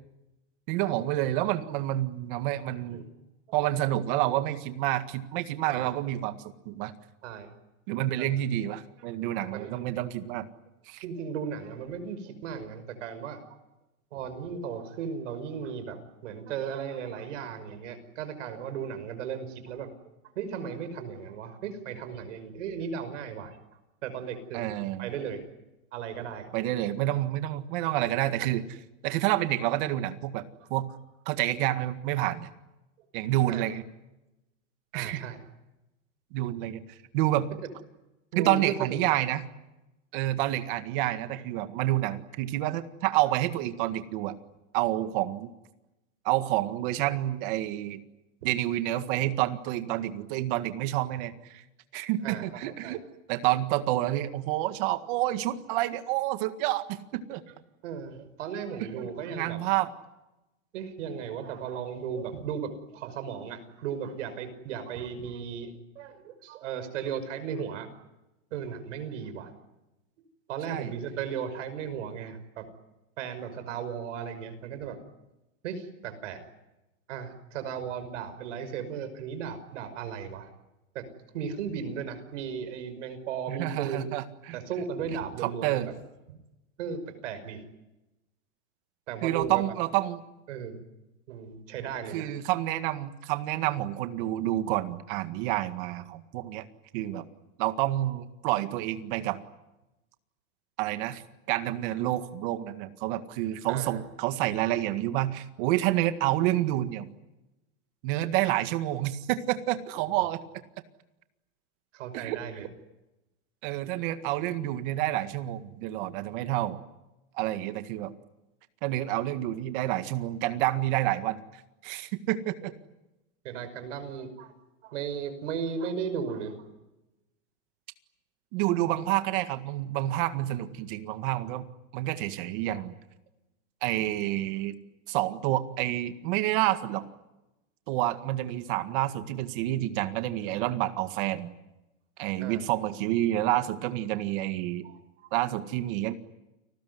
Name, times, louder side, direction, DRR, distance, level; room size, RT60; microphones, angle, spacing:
voice 1, 0.7-3.0 3.5-6.4 6.7-6.9 7.9-10.5 10.9-11.0 24.5-25.1 26.5-28.8 29.0-30.4 30.7-30.9 31.3-32.5 33.1-33.8 34.9-35.2 36.3-36.8 37.1-37.5 38.4-39.4 40.1-44.4 44.7-45.5 46.3-48.0 48.4-51.6 51.9-53.0 53.3-57.4 58.9-59.9 70.7-70.9 83.5-84.6 85.4-85.9 89.2-90.2 92.1-96.6 96.9-97.2 97.6-99.4 100.8-101.2 101.5-107.1 108.0-110.4 112.1-112.4 113.6-116.8 117.3-118.1 118.8-121.4 121.8-122.7 128.5-131.7 131.9-132.9 133.8-134.8 135.1-137.0 137.9-141.5 142.2-144.9 145.3-146.1, right 15 dB, 40° right, 10 dB, 1.9 m, -28 dB
voice 2, 9.3-9.8 11.0-13.4 14.1-19.9 20.4-23.6 24.0-24.7 25.0-25.5 25.9-26.5 28.3-28.5 33.5-33.7 34.9-35.4 38.3-39.2 43.3-43.4 52.2-53.0 57.8-59.6 60.7-67.9 68.5-69.5 70.5-72.7 73.2-75.0 75.6-76.4 77.1-80.5 80.9-81.0 81.3-84.1 84.5-85.9 86.3-86.4 86.8-87.6 89.1-89.6 90.5-90.8 91.3-92.3 103.7-104.0 111.9-112.7 123.4-124.5 124.8-126.7 134.0-134.1 138.7-139.0 140.5-140.6 142.4-142.6 144.8-145.3, right 7 dB, 65° right, 10 dB, 5.7 m, -36 dB
30.0 x 20.5 x 9.6 m, 0.97 s
supercardioid pair, 170°, 39 cm